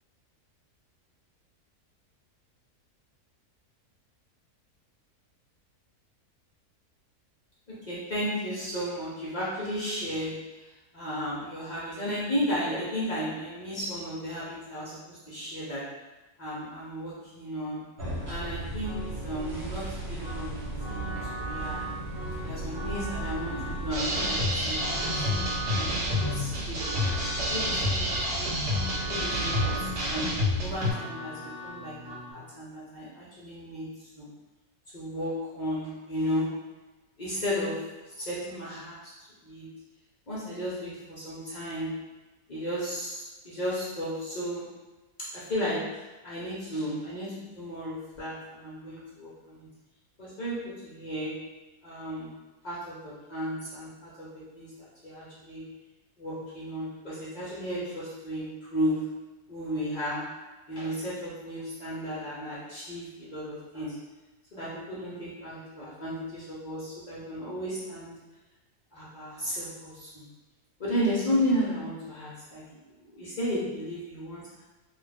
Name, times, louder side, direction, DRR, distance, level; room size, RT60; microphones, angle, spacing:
voice 1, 7.7-10.7 10.9-15.9 16.4-17.9 18.3-21.8 22.4-27.2 27.5-28.5 29.1-31.9 32.3-33.9 34.1-34.3 34.9-36.7 37.2-39.1 39.4-39.7 40.3-42.1 42.5-44.7 45.2-49.7 50.2-51.4 51.8-52.4 52.6-55.6 56.2-59.1 59.5-60.3 60.7-64.0 64.5-68.2 68.9-70.3 70.8-72.7 73.0-74.6, equal, 50° left, -8 dB, 0.5 m, -34 dB
sound 1, 18.0-30.8, right 2 dB, 50° right, 1.1 m, -36 dB
sound 2, 18.8-32.3, right 2 dB, 35° right, 0.5 m, -40 dB
sound 3, 23.9-30.9, left 1 dB, 85° right, 1.2 m, -29 dB
2.4 x 2.3 x 3.3 m, 1.2 s
omnidirectional pair, 1.6 m